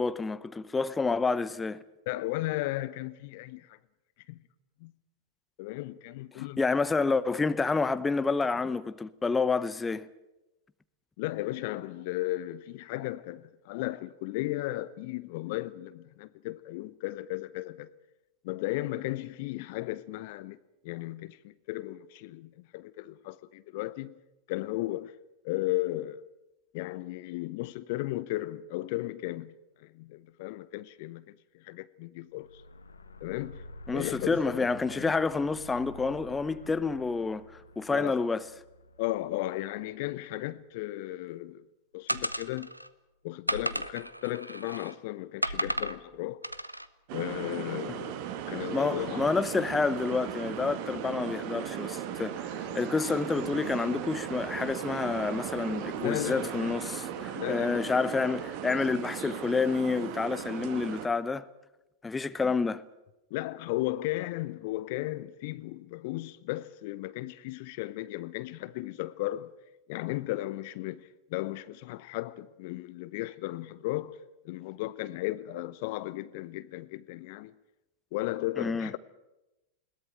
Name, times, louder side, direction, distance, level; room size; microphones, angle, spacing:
voice 1, 0.0-1.8 6.6-10.1 33.9-38.4 48.7-61.5 62.0-62.8 78.6-78.9, left 4 dB, 10° left, 0.8 m, -29 dB
voice 2, 2.1-3.8 4.3-4.4 4.8-4.9 5.6-6.6 11.2-17.9 18.4-24.1 24.5-25.1 25.4-26.2 26.7-32.6 33.2-33.6 33.9-35.1 37.9-38.2 39.0-41.6 41.9-42.7 43.2-46.4 47.1-49.4 56.0-56.5 57.3-57.8 63.3-69.5 69.9-74.1 74.4-77.5 78.1-79.0, left 17 dB, 50° left, 0.7 m, -35 dB
sound 1, 32.3-40.7, left 1 dB, 75° left, 1.7 m, -50 dB
sound 2, 42.1-42.9 43.5-44.9 45.4-46.0 46.4-46.9, right 1 dB, 90° right, 0.9 m, -33 dB
sound 3, 47.1-61.1, right 9 dB, 45° right, 2.1 m, -37 dB
21.5 x 18.0 x 9.0 m
figure-of-eight pair, 90°, 0 cm